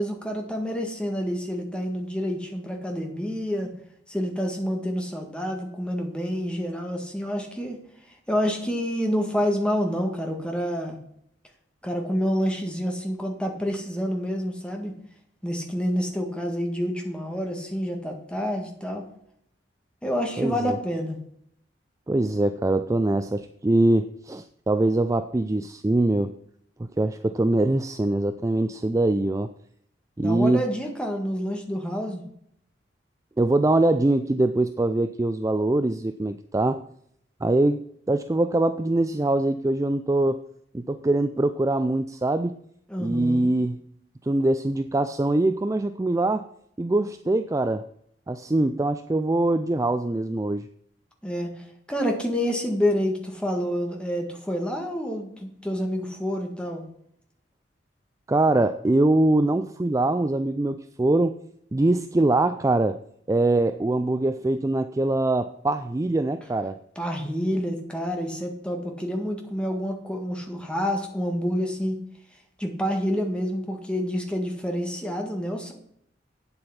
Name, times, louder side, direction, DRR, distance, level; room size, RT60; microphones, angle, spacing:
voice 1, 0.0-3.7 4.1-7.8 8.3-11.0 11.8-14.9 15.4-19.1 20.0-21.2 30.2-32.2 42.9-43.5 51.2-51.5 51.9-56.8 66.9-72.0 72.6-75.7, equal, 5° left, 2 dB, 1.8 m, -28 dB
voice 2, 20.4-20.8 22.1-26.3 26.8-29.5 30.2-30.6 33.4-36.8 37.4-37.8 38.1-40.4 40.7-42.6 43.0-43.8 44.2-46.5 46.8-47.9 48.3-50.7 58.3-61.4 61.7-63.0 63.3-66.8, right 2 dB, 15° right, 10 dB, 0.4 m, -23 dB
8.9 x 7.9 x 5.7 m, 0.70 s
head